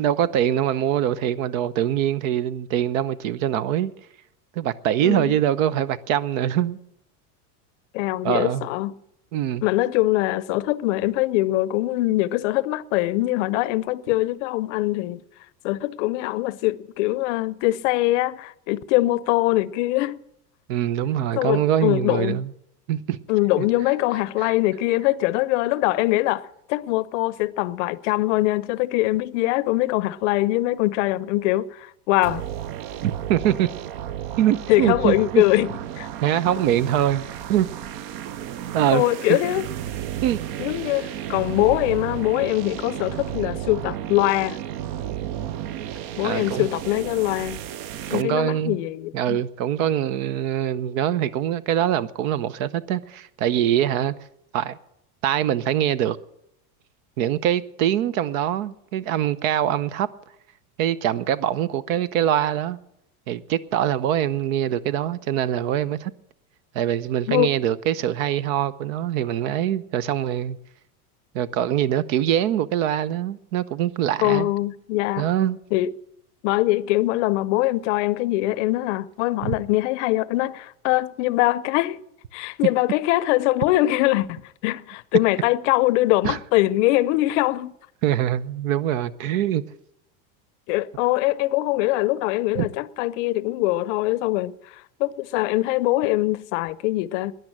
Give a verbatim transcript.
đâu có tiền đâu mà mua đồ thiệt, mà đồ tự nhiên thì tiền đâu mà chịu cho nổi. Cứ bạc tỷ thôi chứ Ừ. đâu có phải bạc trăm nữa. Cao dễ Ờ. sợ. Ừ. Mà nói chung là sở thích mà em thấy nhiều người cũng nhiều cái sở thích mắc tiền, như hồi đó em có chơi với cái ông anh thì sở thích của mấy ổng là siêu, kiểu ờ, chơi xe á, kiểu chơi mô tô này kia. Ừ, đúng rồi, Xong có rồi có ừ, nhiều người nữa. đụng ừ, đụng vô mấy con hạt lay này kia em thấy trời đất ơi, lúc đầu em nghĩ là chắc mô tô sẽ tầm vài trăm thôi nha, cho tới khi em biết giá của mấy con hạt lay với mấy con Triumph em kiểu wow, thiệt hả mọi người. Há hốc miệng thôi. Ờ. Thôi kiểu thế. Giống như còn bố em á, bố em thì có sở thích là sưu tập loa. Bố À, em sưu cũng tập mấy cái loa, em cũng thấy nó có. mắc như vậy. Ừ, cũng có. ừ, đó thì cũng cái đó là cũng là một sở thích á. Tại vì hả, phải tai mình phải nghe được những cái tiếng trong đó, cái âm cao âm thấp, cái trầm cái bổng của cái cái loa đó, thì chứng tỏ là bố em nghe được cái đó, cho nên là bố em mới thích. Tại vì mình phải nghe Bố được cái sự hay ho của nó thì mình mới ấy. Rồi xong rồi, rồi còn cái gì nữa, kiểu dáng của cái loa đó nó cũng ờ lạ dạ đó. thì bởi vậy kiểu mỗi lần mà bố em cho em cái gì á, em nói là bố em hỏi là nghe thấy hay không, em nói ơ như bao cái như bao cái khác thôi, xong bố em kêu là tụi mày tay trâu đưa đồ mắc tiền nghe cũng như không. Đúng rồi. Kiểu, ô, em em cũng không nghĩ là, lúc đầu em nghĩ là chắc tay kia thì cũng vừa thôi, xong rồi lúc sau em thấy bố em xài cái gì ta,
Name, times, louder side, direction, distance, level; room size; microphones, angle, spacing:
voice 1, 0.0-3.9 4.6-6.8 8.2-8.7 9.3-9.6 20.7-22.5 22.9-23.2 23.6-23.7 24.4-24.5 33.0-33.7 34.4-35.4 36.2-37.7 38.7-39.0 39.3-39.4 40.2-40.4 46.2-46.7 48.1-48.8 49.1-54.1 54.5-54.8 55.2-56.2 57.2-60.1 60.8-62.8 63.3-66.1 66.7-70.6 71.3-74.5 75.2-75.6 79.4-79.5 86.2-86.4 88.0-89.6 92.5-92.7, right 11 dB, 60° right, 0.8 m, -23 dB
voice 2, 5.0-5.4 7.9-8.9 9.6-15.2 15.6-20.2 21.3-22.4 23.3-32.4 34.7-36.1 38.9-39.7 40.6-44.6 46.2-47.6 48.1-49.4 67.3-67.5 74.2-75.3 75.7-75.9 76.4-82.0 82.3-87.7 90.7-94.6 95.0-97.3, left 17 dB, 55° left, 0.6 m, -22 dB
sound 1, 32.2-48.2, right 11 dB, 40° right, 0.5 m, -33 dB
12.5 x 10.5 x 8.7 m
supercardioid pair, 165°, 45 cm